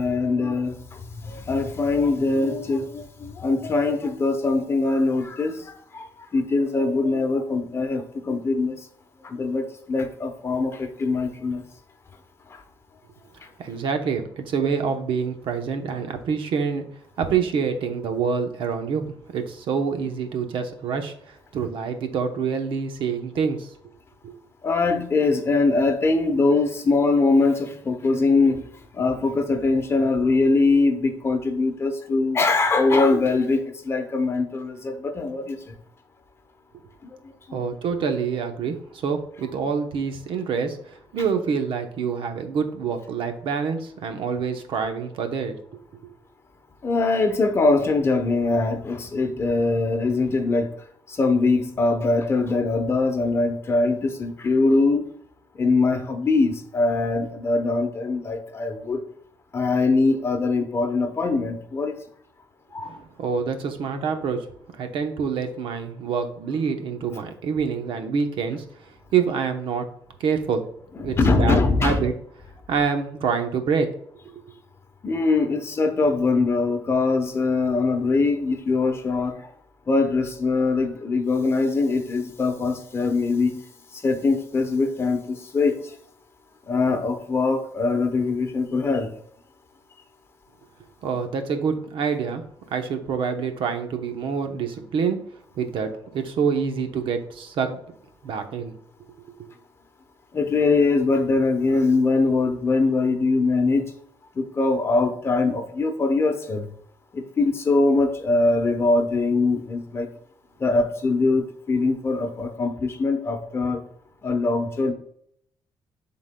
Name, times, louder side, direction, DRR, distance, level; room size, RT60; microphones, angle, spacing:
voice 1, 0.0-8.9 9.2-11.6 12.5-12.6 13.4-13.5 24.6-28.6 28.9-35.7 37.0-37.6 46.8-50.7 51.1-55.1 55.6-59.0 59.5-62.0 62.7-62.9 71.0-72.1 75.0-79.5 79.9-83.6 83.9-85.9 86.7-89.1 100.3-103.9 104.3-106.7 107.1-110.1 110.6-113.8 114.2-114.9, left 3 dB, 30° left, 6 dB, 0.8 m, -22 dB
voice 2, 13.6-16.8 17.2-23.7 24.2-24.3 37.5-45.8 62.8-64.5 64.8-68.6 69.1-69.9 70.2-70.6 71.0-72.1 72.7-73.9 74.2-74.4 91.0-92.4 92.7-95.2 95.6-97.8 98.2-98.7 99.3-99.5, right 6 dB, 70° right, 6 dB, 0.9 m, -26 dB
11.0 x 3.8 x 2.2 m, 0.66 s
cardioid pair, 140°, 9 cm